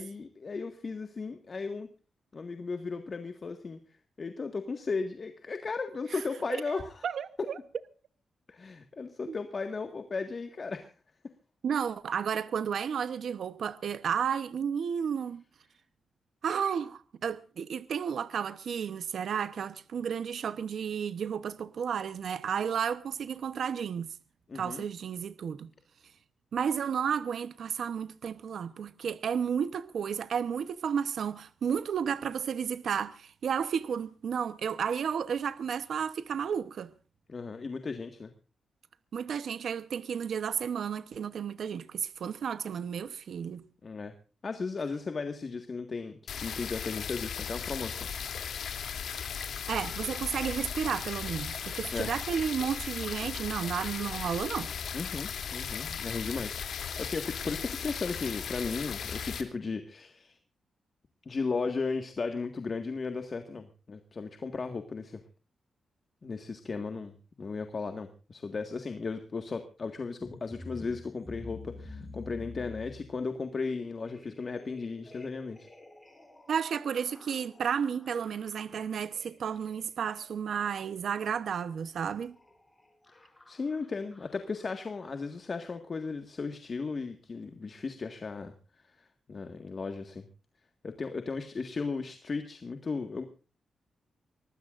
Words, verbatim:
Aí, aí eu fiz assim, aí um, um amigo meu virou pra mim e falou assim, eita, eu tô com sede. Aí, cara, eu não sou teu pai, não. Eu não sou teu pai, não, pô, pede aí, cara. Não, agora quando é em loja de roupa, é- ai, menino. Ai, eu- e e tem um local aqui no Ceará que é tipo um grande shopping de, de roupas populares, né? Aí lá eu consigo encontrar jeans, Uhum. calças jeans e tudo. Mas eu não aguento passar muito tempo lá, porque é muita coisa, é muita informação, muito lugar pra você visitar. E aí eu fico, não, eu, aí eu, eu já começo a ficar maluca. Aham. E muita gente, né? Muita gente, aí eu tenho que ir no dia da semana que não tem muita gente, porque se for no final de semana, meu filho. É. Às vezes, às vezes você vai nesses dias que não tem, que não tem tanta gente, às vezes tem até uma promoção. É, você consegue respirar pelo menos. Porque se tiver É. aquele monte de gente, não, dá, não rola não. Uhum, uhum. É ruim demais. Assim, eu fico, por isso que eu fico pensando que, pra mim, esse tipo de, de loja em cidade muito grande não ia dar certo, não. Né? Principalmente comprar roupa nesse, nesse esquema não, não ia colar, não. Eu sou dessa, assim, eu, eu só, a última vez que eu- as últimas vezes que eu comprei roupa, comprei na internet e quando eu comprei em loja física eu me arrependi instantaneamente. Eu acho que é por isso que, pra mim, pelo menos, a internet se torna um espaço mais agradável, sabe? Sim, eu entendo. Até porque você acha, um- às vezes você acha uma coisa do seu estilo e que é difícil de achar, né, em loja, assim. Eu tenho, eu tenho um est- estilo street muito. Eu,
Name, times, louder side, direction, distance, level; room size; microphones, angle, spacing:
voice 1, 0.0-1.9 2.3-3.8 4.2-7.0 8.5-10.9 24.5-24.8 37.3-38.3 43.8-44.1 44.4-48.1 51.9-52.2 54.9-60.4 61.2-65.2 66.2-75.7 83.5-88.5 88.9-90.3 90.8-93.2, left 4 dB, 40° left, 1.7 m, -36 dB
voice 2, 7.0-7.6 9.3-9.4 11.6-15.4 16.4-24.1 24.5-25.7 26.5-36.9 39.1-43.6 49.7-54.7 76.5-82.3, right 7 dB, 70° right, 0.9 m, -32 dB
sound 1, 46.3-59.4, left 7 dB, 75° left, 2.9 m, -37 dB
sound 2, 70.2-85.4, left 3 dB, 15° left, 6.0 m, -50 dB
24.5 x 19.5 x 2.5 m
wide cardioid pair, 130°, 0 cm